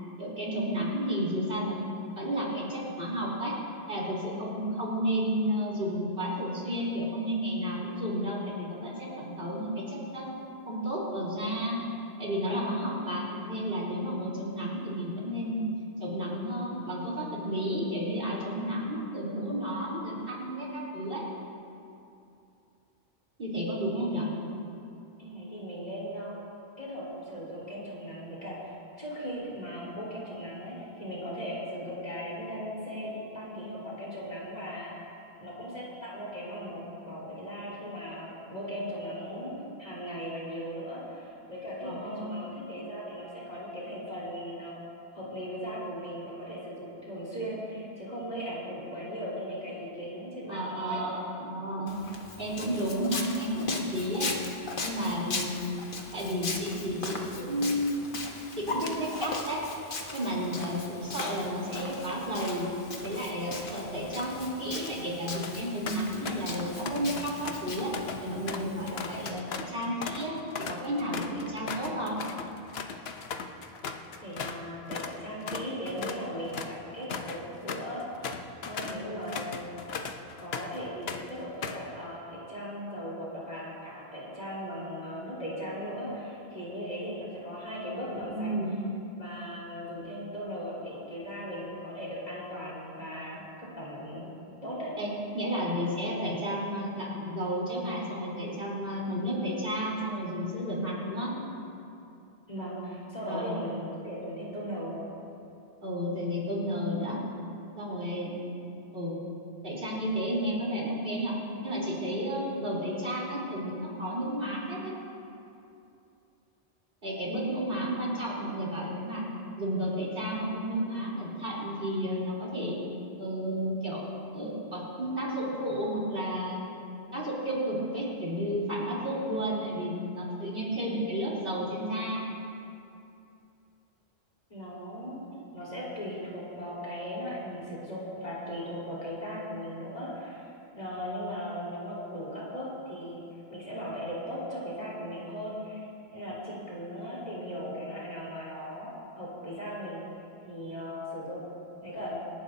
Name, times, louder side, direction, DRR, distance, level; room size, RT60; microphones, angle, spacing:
voice 1, 0.2-1.8 2.2-3.5 3.9-10.3 10.7-11.8 12.2-15.7 16.0-21.2 23.4-24.3 41.8-42.4 50.5-52.0 52.4-54.3 54.8-55.6 56.1-58.1 58.6-59.6 60.1-60.8 61.0-62.7 63.0-67.9 68.2-70.4 70.7-72.2 88.1-88.8 95.0-101.3 103.3-103.6 105.8-107.2 107.8-108.3 108.9-109.2 109.6-111.4 111.6-114.9 117.0-119.2 119.6-122.8 123.2-124.1 124.3-126.6 127.1-132.2, equal, 60° right, -5 dB, 3.7 m, -32 dB
voice 2, 25.2-26.3 26.8-34.9 35.4-36.8 37.0-44.7 45.1-51.0 74.2-78.3 78.6-79.7 80.4-88.5 89.2-94.3 94.6-94.9 102.5-105.1 134.5-135.2 135.5-143.2 143.5-145.9 146.1-148.9 149.2-150.1 150.5-151.4 151.8-152.2, equal, 40° left, -7 dB, 4.1 m, -38 dB
Walk footsteps, 51.9-69.3, left 3 dB, 55° left, 1.3 m, -39 dB
sound 1, 65.4-65.6 65.9-66.6 66.9-74.6 74.9-75.2 75.5-80.8 81.1-81.9, left 5 dB, 80° left, 1.0 m, -38 dB
27.5 x 11.5 x 2.7 m, 2.7 s
omnidirectional pair, 1.0 m